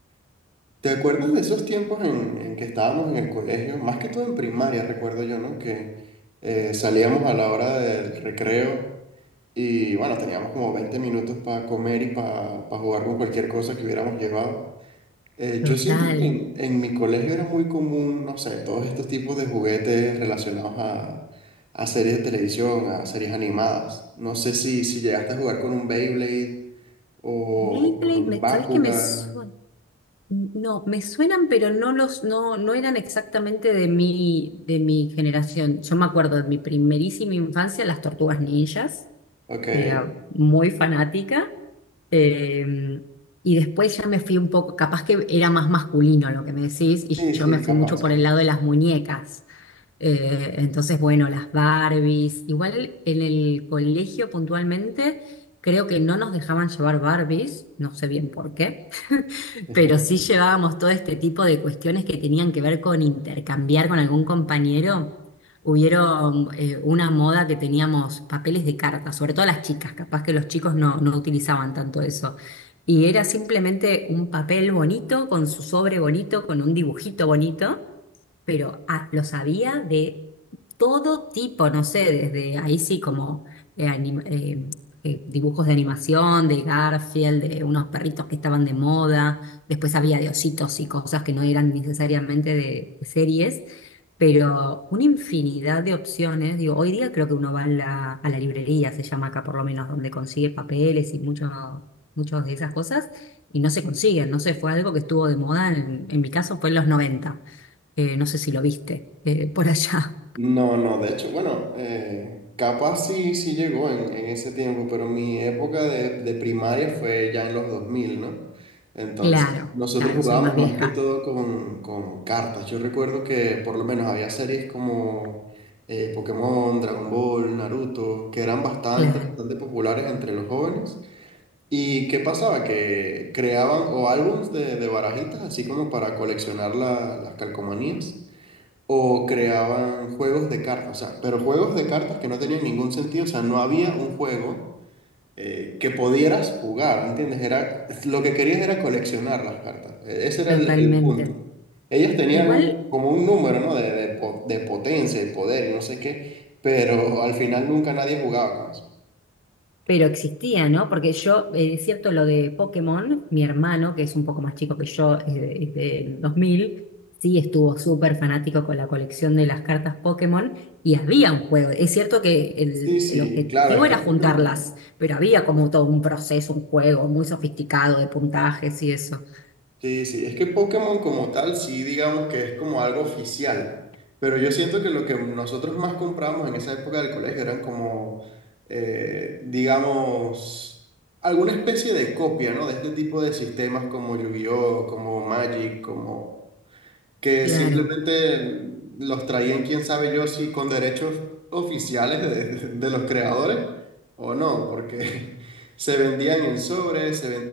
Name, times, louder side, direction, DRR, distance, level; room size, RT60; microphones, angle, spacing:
voice 1, 0.8-5.9 6.4-8.9 9.6-14.6 15.4-21.2 21.7-26.6 27.2-29.3 39.5-40.0 47.2-48.1 59.7-59.8 110.4-119.4 119.7-125.4 125.9-131.4 131.7-138.1 138.5-138.6 138.9-144.6 145.4-151.4 151.9-158.8 172.9-174.5 179.8-183.7 184.2-188.2 188.7-190.7 191.2-196.3 197.2-201.2 201.5-203.7 204.2-207.4, right 1 dB, 30° right, 4 dB, 5.2 m, -24 dB
voice 2, 15.6-16.4 27.6-29.5 30.3-38.9 39.7-41.5 42.1-43.0 43.4-49.2 49.5-49.6 50.0-55.2 55.6-65.1 65.6-77.8 78.5-80.1 80.8-83.4 83.8-84.8 85.0-89.4 89.7-92.9 93.1-93.8 94.2-101.8 102.2-103.1 103.5-107.4 108.0-110.1 119.2-119.7 120.0-120.9 129.0-129.3 150.5-151.3 152.3-152.7 159.9-166.7 167.2-170.5 170.8-174.6 175.0-179.2 197.4-197.9, left 2 dB, 90° left, 13 dB, 1.6 m, -21 dB
29.5 x 21.5 x 9.5 m, 0.78 s
head